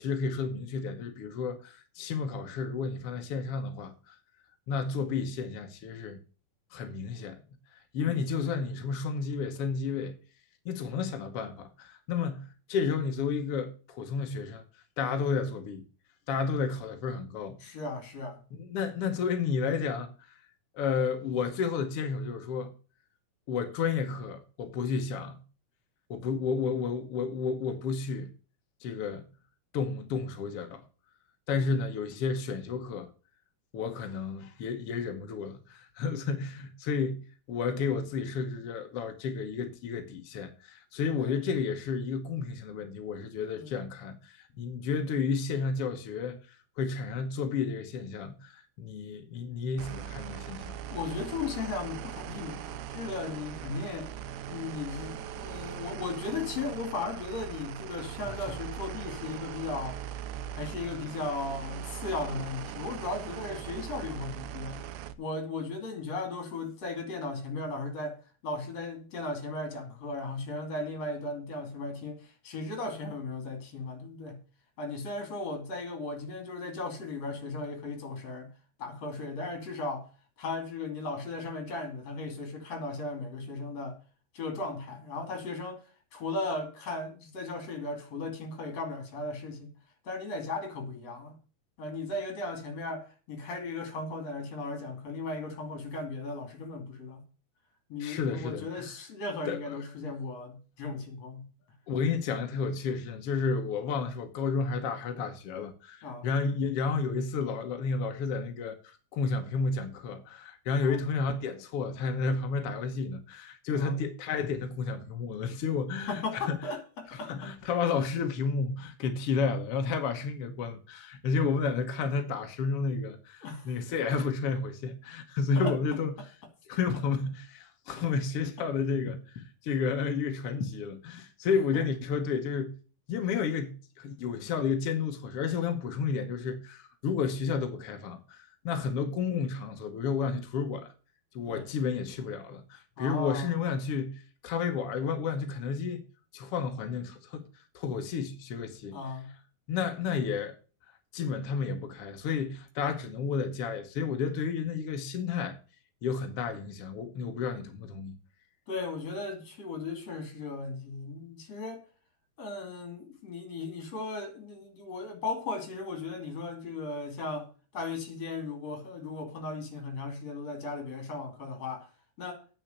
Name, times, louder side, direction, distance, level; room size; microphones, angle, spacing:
voice 1, 0.0-4.1 4.7-6.2 6.7-7.4 7.9-10.1 10.6-14.6 15.0-15.8 16.3-17.6 18.6-20.3 20.8-22.7 23.5-25.4 26.1-28.3 28.8-29.2 29.7-30.8 31.5-33.1 33.7-46.4 46.8-50.8 58.3-58.4 98.0-98.9 99.5-99.8 101.9-116.6 117.3-126.1 126.7-132.8 133.1-140.9 141.3-146.0 146.3-147.5 147.7-149.0 149.7-150.5 151.1-155.6 156.0-158.2, left 5 dB, 75° left, 1.3 m, -31 dB
voice 2, 17.6-18.4 31.6-31.7 41.2-41.4 43.5-43.7 50.9-60.0 60.6-64.9 65.2-74.4 74.8-78.5 78.8-80.1 80.4-84.0 84.3-89.7 90.0-91.4 91.8-97.2 97.9-101.5 106.0-106.3 110.8-111.0 113.7-114.0 116.1-117.5 123.4-123.7 125.5-125.8 127.9-128.1 131.7-131.8 141.5-141.7 143.0-143.7 148.9-149.3 158.7-161.8 162.4-167.5 167.7-171.9 172.2-172.4, left 3 dB, 50° left, 3.5 m, -36 dB
sound 1, 49.8-65.1, right 10 dB, 80° right, 1.9 m, -40 dB
9.1 x 5.8 x 7.8 m
omnidirectional pair, 4.2 m